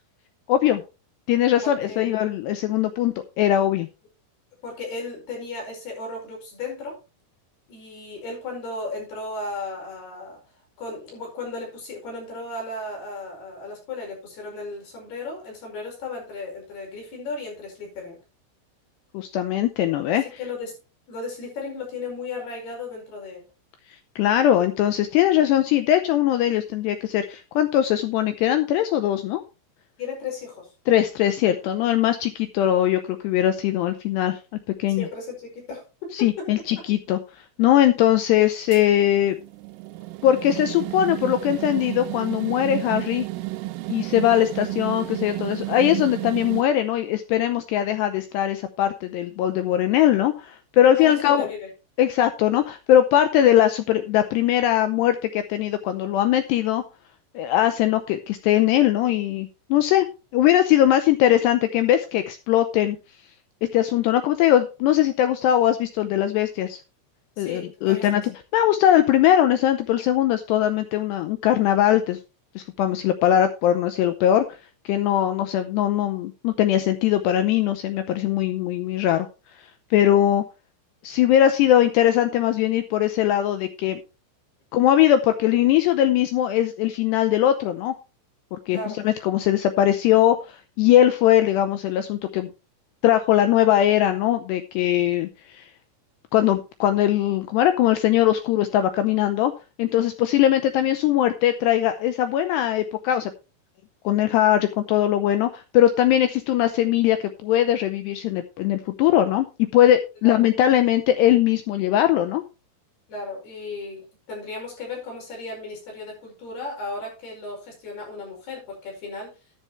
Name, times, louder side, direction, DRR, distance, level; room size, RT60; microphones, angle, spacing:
voice 1, 0.5-0.8 1.3-3.9 19.1-20.2 24.2-29.4 30.9-34.4 34.8-35.1 36.1-37.2 37.6-39.4 40.2-43.3 43.9-51.5 52.0-56.8 57.4-60.1 60.3-63.0 63.7-66.8 67.4-72.2 72.6-74.6 74.9-79.3 79.9-80.4 81.0-84.0 84.7-87.9 88.5-92.5 93.0-95.7 96.3-99.5 99.8-103.3 104.0-107.2 107.4-109.5 109.7-112.4, left 12 dB, 80° left, 9 dB, 2.5 m, -20 dB
voice 2, 1.6-2.0 4.6-7.0 7.7-10.4 10.8-18.2 20.2-20.7 21.1-23.4 30.0-30.7 34.9-36.5 50.9-51.7 67.4-68.1 88.7-89.0 110.2-110.3 113.1-119.3, left 3 dB, 55° left, 0 dB, 7.0 m, -35 dB
bath room fan, 38.7-46.6, right 21 dB, 90° right, 3.3 m, -32 dB
12.5 x 10.0 x 3.1 m, 0.30 s
omnidirectional pair, 5.6 m